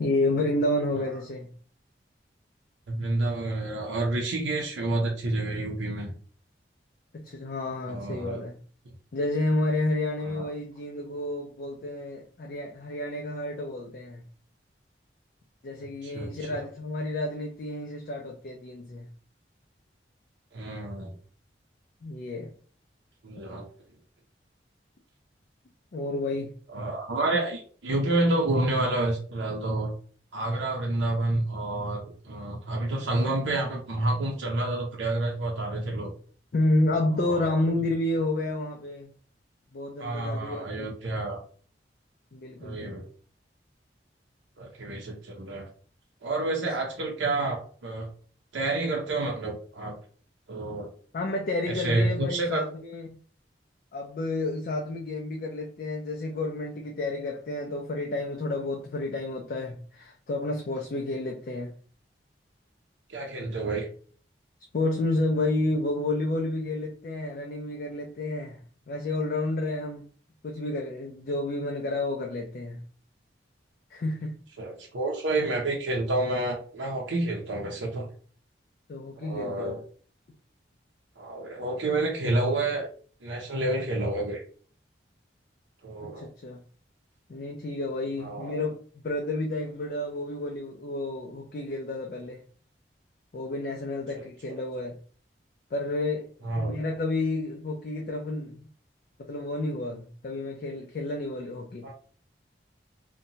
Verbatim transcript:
ये वृंदावन हो गया जैसे। वृंदावन वगैरह और ऋषिकेश बहुत अच्छी जगह है यूपी में। अच्छा अच्छा, हाँ हाँ, सही बात और है। जैसे हमारे हरियाणा में हाँ, वही जींद को बोलते हैं, हरिया हरियाणा का हार्ट बोलते हैं। जैसे कि अच्छा यहीं से अच्छा। राज हमारी राजनीति यहीं से स्टार्ट होती है, जींद से। हाँ, ये समझा। और वही। हाँ, हमारे यूपी में तो घूमने वाला है फिलहाल तो आगरा, वृंदावन और अ, अभी तो संगम पे यहाँ पे महाकुंभ चल रहा था तो प्रयागराज बहुत आ रहे थे लोग। हम्म अब तो राम और मंदिर भी हो गया वहां पे, बहुत हाँ धन्यवाद दिया हाँ, उन्होंने। अयोध्या। बिल्कुल ये बिल्कुल। बाकी वही सब चल रहा है। और वैसे आजकल क्या आप अ, तैयारी करते हो मतलब आप तो हाँ, मैं तैयारी कर ऐसे ली है खुद मैंने से कर। साथ में। अब साथ में गेम भी कर लेते हैं, जैसे गवर्नमेंट की तैयारी करते हैं तो फ्री टाइम, थोड़ा बहुत फ्री टाइम होता है तो अपना स्पोर्ट्स भी खेल लेते हैं। क्या खेलते हो भाई? स्पोर्ट्स में से भाई वो वॉलीबॉल भी खेल लेते हैं, रनिंग भी कर लेते हैं। वैसे ऑलराउंडर हैं हम, कुछ भी कर, जो भी मन करा वो कर लेते हैं। स्पोर्ट्स भाई मैं भी खेलता हूँ। मैं मैं हॉकी खेलता हूँ वैसे तो। तो हॉकी खेलते हो? और हाँ, हॉकी मैंने खेला हुआ है। नेशनल लेवल खेला हुआ है भाई। अच्छा तो अच्छा, नहीं ठीक है भाई। मेरा हाँ ब्रदर भी था एक बड़ा, वो भी वॉली वो हॉकी खेलता था पहले। वो भी नेशनल अच्छा तक अच्छा। खेला हुआ है। पर हाँ मेरा कभी हॉकी की तरफ मतलब वो नहीं हुआ, कभी मैं खेल खेला नहीं वो हॉकी।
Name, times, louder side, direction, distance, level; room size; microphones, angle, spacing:
voice 1, 0.0-1.5 7.1-8.6 9.1-14.2 15.6-19.1 22.0-22.5 23.4-23.5 25.9-26.6 36.5-39.1 39.7-40.9 42.3-43.1 46.6-46.7 51.1-53.2 53.9-61.7 64.7-68.6 68.9-70.1 70.4-72.8 73.9-74.4 78.9-79.8 86.0-86.6 87.3-92.4 93.3-95.0 95.7-96.3 96.5-98.7 99.3-101.9, left 2 dB, 50° left, 0.3 m, -30 dB
voice 2, 2.9-6.1 7.9-8.4 10.2-10.5 16.0-16.6 20.5-21.1 23.2-23.7 26.7-29.9 30.3-36.1 37.2-37.5 40.0-41.4 42.6-43.0 44.6-45.7 46.2-48.1 48.5-50.0 50.5-50.9 51.7-52.7 63.1-63.9 74.6-78.1 79.2-79.8 81.2-82.9 83.2-84.4 85.8-86.3 88.2-88.6 94.2-94.3 96.4-96.7 101.8-101.9, right 2 dB, 90° right, 0.6 m, -29 dB
2.6 x 2.2 x 2.8 m
head